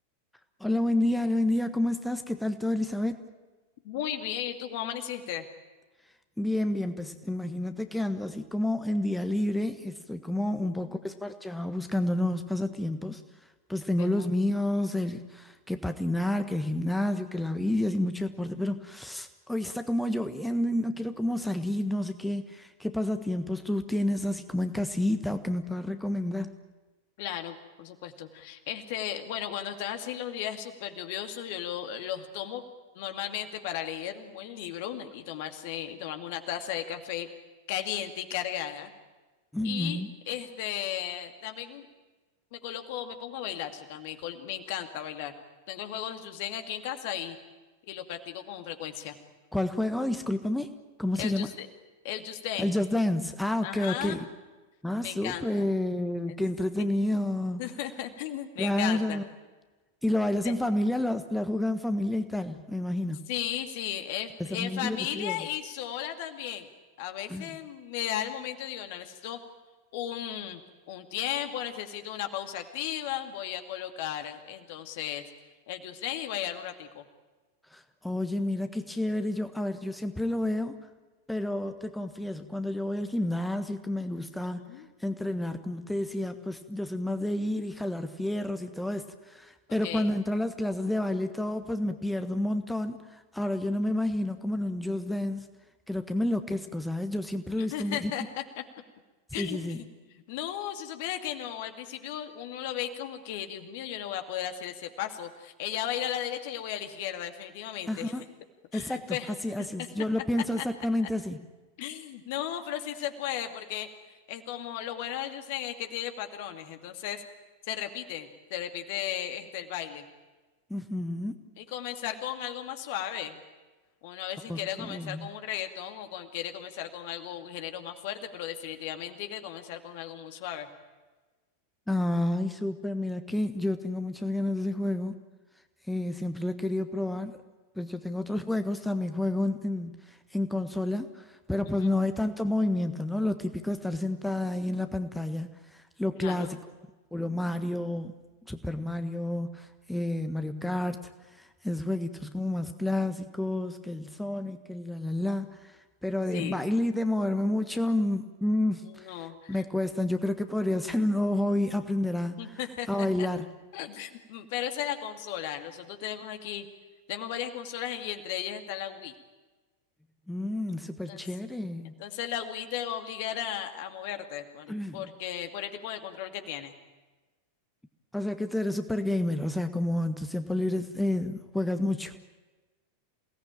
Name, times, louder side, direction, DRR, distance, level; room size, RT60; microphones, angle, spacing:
voice 1, 0.6-3.2 6.4-13.2 13.7-26.6 39.5-40.1 49.5-50.7 51.0-51.5 52.6-54.2 54.8-57.6 58.6-59.2 60.0-63.2 64.5-65.4 67.3-67.5 77.7-80.8 81.3-84.7 85.0-95.5 95.9-98.1 99.4-99.8 107.9-108.3 108.7-109.2 109.4-111.4 120.7-121.4 124.5-125.3 131.9-135.2 135.9-137.3 137.8-146.6 147.1-148.1 148.5-151.0 151.4-155.7 156.0-162.5 162.9-163.5 170.3-172.0 174.7-175.1 178.1-182.3, left 1 dB, 5° left, 8 dB, 1.4 m, -30 dB
voice 2, 3.8-5.5 10.5-11.0 14.0-14.3 27.2-32.6 32.9-37.3 37.7-38.9 39.6-41.9 42.5-45.3 45.7-47.4 47.8-49.2 51.2-51.7 52.0-52.8 53.6-54.3 55.0-55.7 56.8-56.9 57.6-59.2 60.4-60.6 63.3-66.7 67.0-69.4 69.9-70.6 70.9-75.2 75.7-77.0 84.5-84.9 89.8-90.1 97.6-98.4 99.3-108.1 108.7-109.7 110.6-110.7 111.0-111.1 111.8-113.9 114.3-117.2 117.7-120.0 121.6-123.4 124.0-130.7 141.7-141.9 146.1-146.6 156.3-156.6 158.8-159.6 162.4-163.3 163.7-166.7 167.1-169.2 170.7-171.2 172.0-176.7, left 11 dB, 50° left, 7 dB, 2.4 m, -35 dB
28.5 x 18.0 x 9.1 m, 1.2 s
figure-of-eight pair, 90°, 0 cm